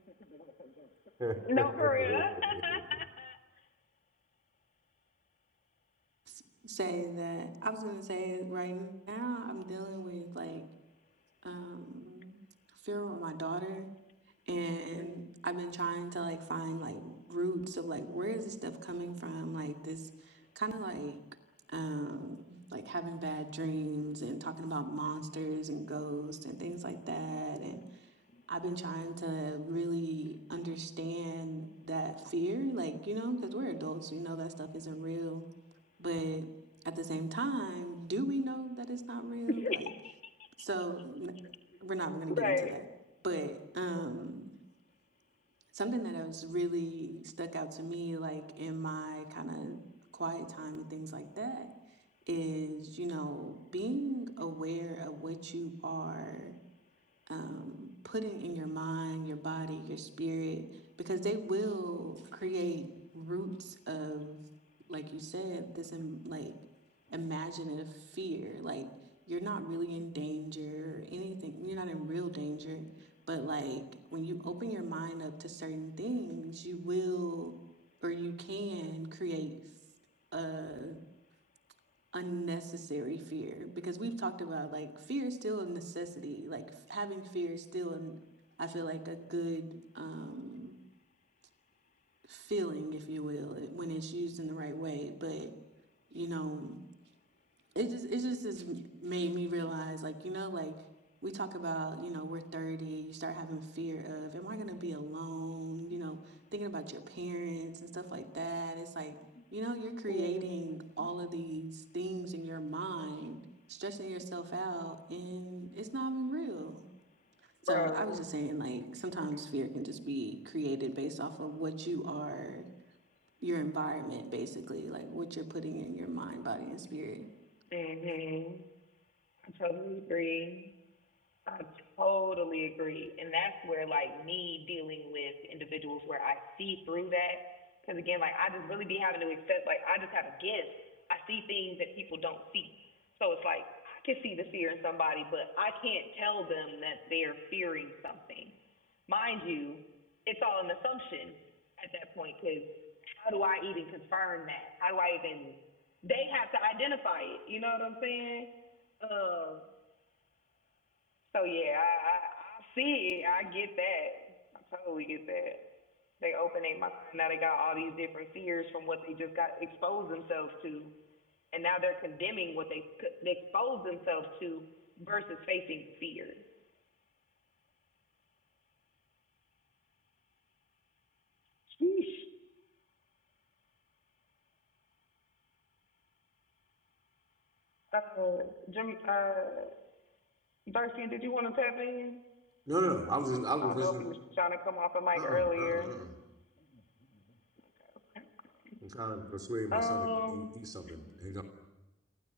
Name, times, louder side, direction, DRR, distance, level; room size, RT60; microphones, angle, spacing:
voice 1, 0.3-0.7 1.4-3.4 14.9-15.4 39.5-40.1 42.4-42.8 110.1-110.8 117.7-118.2 127.7-128.6 129.4-130.7 131.5-131.7 132.0-137.4 137.9-140.7 141.1-142.7 143.2-148.5 149.1-149.8 150.3-151.4 151.8-152.6 153.2-155.5 156.0-158.5 159.0-159.6 161.3-164.2 164.7-165.6 166.2-170.9 171.5-174.6 175.0-176.3 181.8-182.3 187.9-189.7 190.7-192.2 193.6-196.0 198.2-198.3 199.7-200.5 201.0-201.4, left 3 dB, 45° left, 6 dB, 1.8 m, -34 dB
voice 2, 1.2-2.2 2.5-2.8 192.7-194.1 195.1-196.1 198.8-201.4, right 1 dB, 20° right, 8 dB, 3.6 m, -36 dB
voice 3, 6.6-10.7 11.4-12.4 12.8-13.9 14.5-21.2 21.7-27.8 28.5-35.5 36.0-36.5 36.8-39.9 40.6-41.3 41.8-42.8 43.2-44.6 45.7-49.8 50.1-51.7 52.3-56.6 57.3-60.7 61.0-64.4 64.9-66.5 67.1-68.9 69.3-72.9 73.3-77.6 78.0-79.6 80.3-81.0 82.1-88.2 88.6-90.8 92.3-95.5 96.1-96.8 97.7-100.8 101.2-109.2 109.5-113.4 113.7-116.9 117.6-122.7 123.4-127.3, right 2 dB, 70° right, 5 dB, 2.5 m, -38 dB
29.5 x 23.5 x 8.6 m, 0.97 s
head